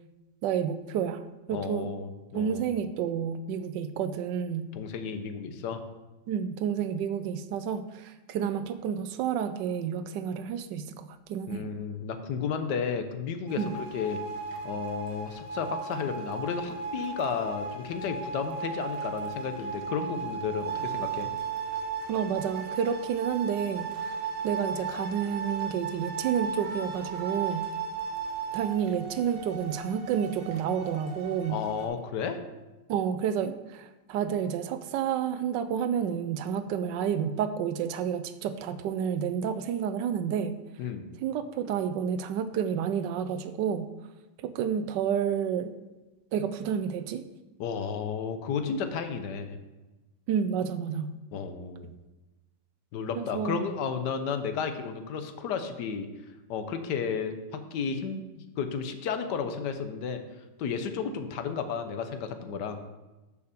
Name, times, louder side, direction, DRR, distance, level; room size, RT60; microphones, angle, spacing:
voice 1, 0.4-1.2 1.5-1.9 2.3-4.7 6.3-11.7 13.6-13.7 22.1-24.2 24.4-27.7 28.5-31.6 32.9-40.6 41.2-43.9 44.4-45.7 46.3-47.3 50.3-51.2 51.8-51.9 53.1-53.6, right 8 dB, 85° right, 11 dB, 1.3 m, -30 dB
voice 2, 1.5-2.6 4.7-5.8 11.5-13.6 13.9-14.2 14.6-21.3 31.5-32.4 40.8-41.0 47.6-49.6 51.3-51.9 52.9-56.1 56.5-60.2 60.6-62.8, left 6 dB, 75° left, 8 dB, 1.4 m, -33 dB
sound 1, 13.5-31.9, right 5 dB, 70° right, 1.8 m, -36 dB
6.9 x 5.1 x 6.7 m, 1.1 s
omnidirectional pair, 1.9 m